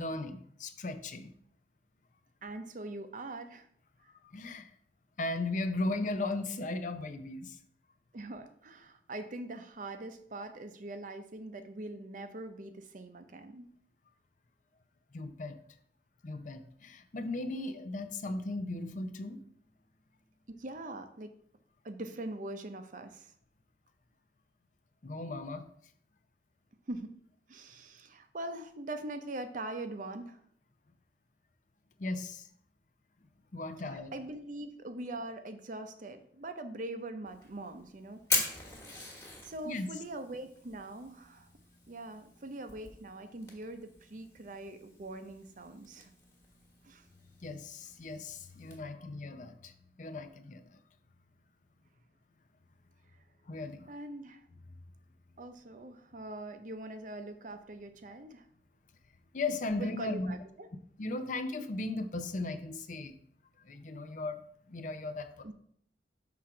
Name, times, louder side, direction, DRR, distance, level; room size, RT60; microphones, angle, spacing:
voice 1, 0.0-1.3 4.2-4.7 5.2-7.6 15.1-15.6 16.2-19.4 25.0-25.7 32.0-32.5 33.5-34.1 39.7-39.9 47.4-49.7 50.0-50.8 53.5-53.9 59.3-60.3 61.0-63.2 63.6-64.4 64.7-65.3, left 2 dB, 45° left, 9 dB, 0.6 m, -37 dB
voice 2, 2.4-3.7 8.1-13.7 20.5-21.3 21.8-23.3 26.9-27.1 27.5-30.4 33.9-38.2 39.4-41.5 41.9-46.1 46.8-47.0 53.9-54.4 55.4-58.5 59.7-60.7 65.4-65.5, right 2 dB, 45° right, 8 dB, 0.6 m, -42 dB
Fire, 37.3-48.8, left 3 dB, 15° left, 1.5 m, -42 dB
5.9 x 3.7 x 5.7 m, 0.64 s
head